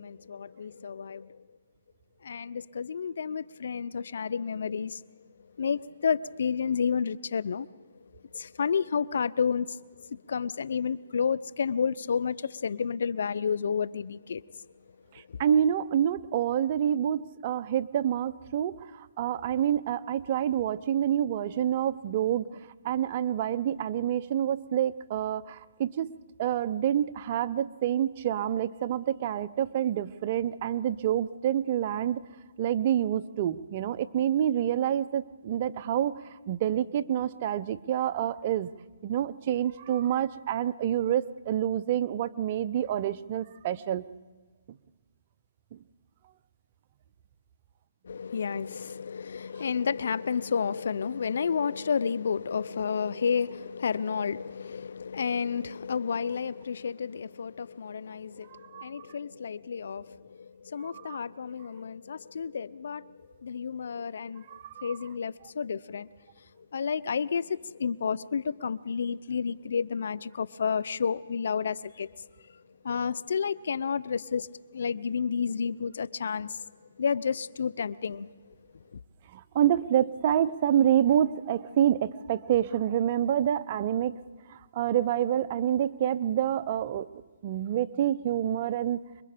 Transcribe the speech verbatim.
moments what we survived, and discussing them with friends or sharing memories makes the experience even richer, no? It's funny how cartoons, sitcoms, and even clothes can hold so much of sentimental values over the decades. And you know, not all the reboots uh, hit the mark through. Uh, I mean, uh, I tried watching the new version of Dog, and and while the animation was like, uh, it just uh, didn't have the same charm. Like some of the character felt different, and the jokes didn't land like they used to. You know, it made me realize that that how delicate nostalgia uh, is. You know, change too much, and you risk losing what made the original special. Yes, and that happens so often. No, when I watched a reboot of uh, Hey Arnold, and uh, while I appreciated the effort of modernize it, and it feels slightly off, some of the heartwarming moments are still there, but the humor and phasing left so different. Uh, like I guess it's impossible to completely recreate the magic of a show we loved as a kids. Uh, still, I cannot resist like giving these reboots a chance. They are just too tempting. On the flip side, some reboots exceed expectation. Remember the Animix uh, revival? I mean, they kept the uh, witty humor and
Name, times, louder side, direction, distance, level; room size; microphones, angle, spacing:
voice 1, 0.0-1.5 2.2-5.3 5.6-7.7 8.3-14.7 15.3-15.4 48.0-66.1 66.6-76.7 77.0-78.6 78.9-79.0, left 6 dB, 65° left, 0.7 m, -31 dB
voice 2, 15.1-22.5 22.8-26.1 26.4-32.2 32.6-38.7 39.0-44.0 45.7-45.8 58.5-59.1 60.8-61.2 64.5-64.9 79.3-84.2 84.5-87.1 87.4-89.0, right 10 dB, 40° right, 0.7 m, -27 dB
26.5 x 22.0 x 5.2 m
hypercardioid pair, 145°, 0 cm